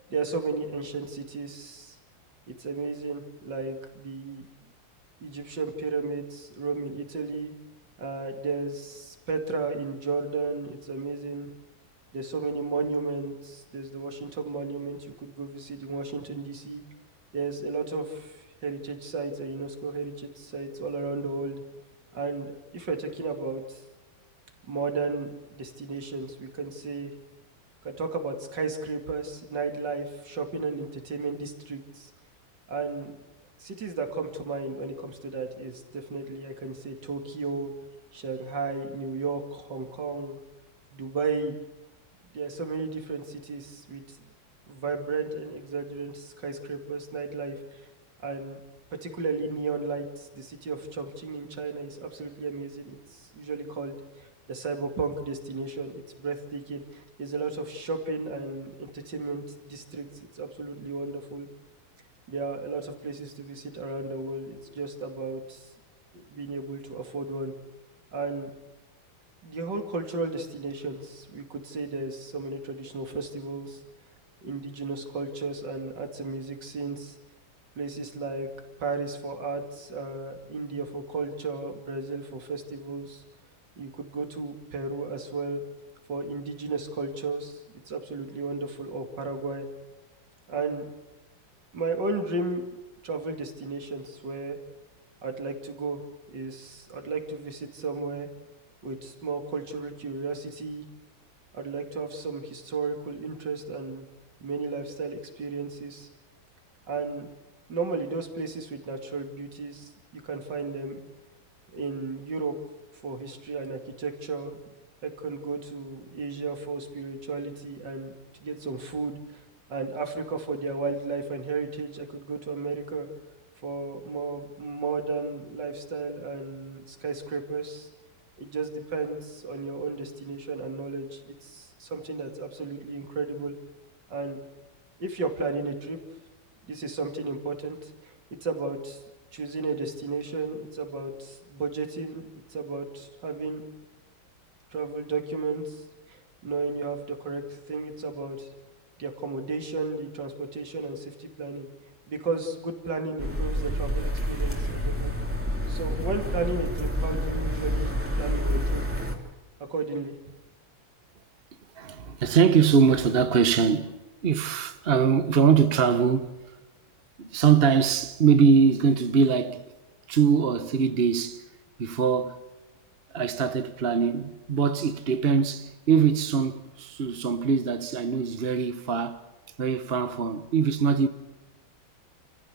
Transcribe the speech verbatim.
There are so many ancient cities. It's amazing, like the Egyptian pyramids, Rome in Italy. Uh, there's Petra in Jordan. It's amazing. There's so many monuments. There's the Washington Monument you could go visit in Washington, D C. There's a lot of heritage sites and UNESCO heritage sites all around the world. And if we're talking about modern destinations, we can say, we can talk about skyscrapers, nightlife, shopping and entertainment districts. And cities that come to mind when it comes to that is definitely, I can say, Tokyo, Shanghai, New York, Hong Kong, Dubai. There are so many different cities with vibrant and exuberant skyscrapers, nightlife, and particularly neon lights. The city of Chongqing in China is absolutely amazing. It's usually called the cyberpunk destination. It's breathtaking. There's a lot of shopping and entertainment districts. It's absolutely wonderful. There are a lot of places to visit around the world. It's just about being able to afford one. And the whole cultural destinations, we could say there's so many traditional festivals, indigenous cultures and arts and music scenes, places like Paris for arts, uh, India for culture, Brazil for festivals. You could go to Peru as well for indigenous cultures. It's absolutely wonderful, or Paraguay. And my own dream travel destinations where I'd like to go is, I'd like to visit somewhere with more cultural curiosity. I'd like to have some historical interest and many lifestyle experiences. And normally those places with natural beauties, you can find them in Europe for history and architecture. I can go to Asia for spirituality and to get some food, and Africa for their wildlife and heritage. I could go to America for more modern lifestyle and skyscrapers. It just depends on your own destination and knowledge. It's something that's absolutely incredible. And if you're planning a trip, this is something important. It's about choosing a destination, it's about budgeting, it's about having travel documents, knowing you have the correct thing, it's about the accommodation, the transportation and safety planning. Because good planning improves the travel experience. So when planning a trip, how do you usually plan your trip accordingly? Thank you so much for that question. If um, if I want to travel, sometimes maybe it's going to be like two or three days before I started planning. But it depends if it's some so- some place that I know is very far, very far from. If it's not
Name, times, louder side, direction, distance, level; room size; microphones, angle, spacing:
voice 1, 0.1-2.0 2.5-4.5 5.2-7.5 8.0-11.5 12.1-16.8 17.3-21.6 22.1-23.8 24.7-27.1 27.8-32.1 32.7-33.1 33.6-37.7 38.1-40.4 40.9-41.6 42.3-44.2 44.7-47.9 48.2-48.6 48.9-60.1 60.3-61.5 62.3-65.7 66.1-67.5 68.1-68.5 69.4-73.8 74.4-77.1 77.8-78.5 78.8-83.2 83.8-85.6 86.1-87.6 87.9-89.7 90.5-90.8 91.7-94.6 95.2-96.0 96.3-98.3 98.8-100.8 101.5-104.0 104.4-106.1 106.9-107.3 107.7-109.9 110.2-111.0 111.7-112.5 113.0-114.6 115.0-118.1 118.4-119.4 119.7-123.1 123.6-127.9 128.4-133.5 134.1-134.4 135.0-136.0 136.7-138.1 138.4-139.0 139.3-143.6 144.7-148.5 149.0-151.7 152.1-155.1 155.7-158.8 159.7-160.1, right 4 dB, 60° right, 3.1 m, -33 dB
sound 1, 153.2-159.2, equal, 5° right, 3.0 m, -28 dB
voice 2, 161.8-166.3 167.2-169.6 170.1-171.4 171.8-172.4 173.1-179.3 179.6-181.1, right 6 dB, 40° right, 0.9 m, -22 dB
28.5 x 15.5 x 8.3 m
omnidirectional pair, 2.1 m